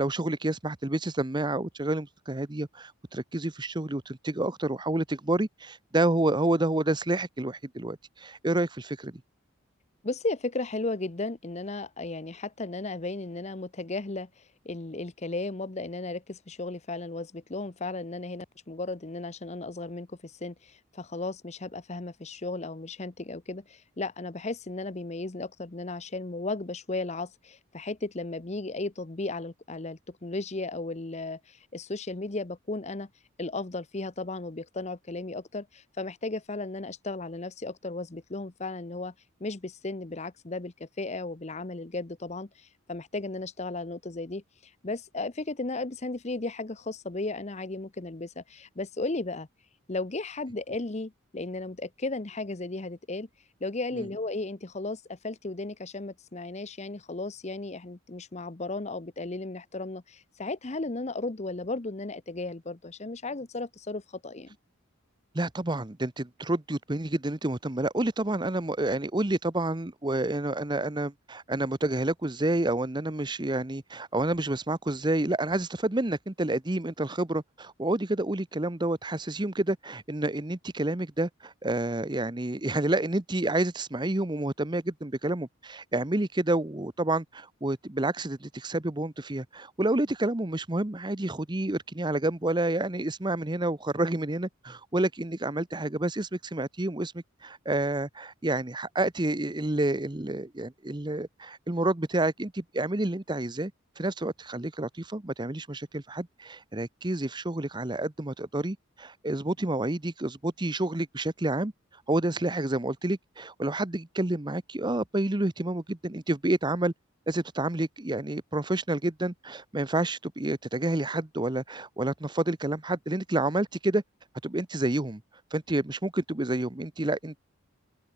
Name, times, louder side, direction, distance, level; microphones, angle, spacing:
voice 1, 0.0-9.2 53.9-54.1 65.3-103.7 104.0-111.7 112.1-116.9 117.3-124.0 124.4-125.2 125.5-127.4, right 2 dB, 20° right, 0.9 m, -29 dB
voice 2, 10.0-14.3 14.6-33.1 33.4-39.1 39.4-49.5 49.9-53.3 53.6-64.5, left 2 dB, 30° left, 0.8 m, -35 dB
head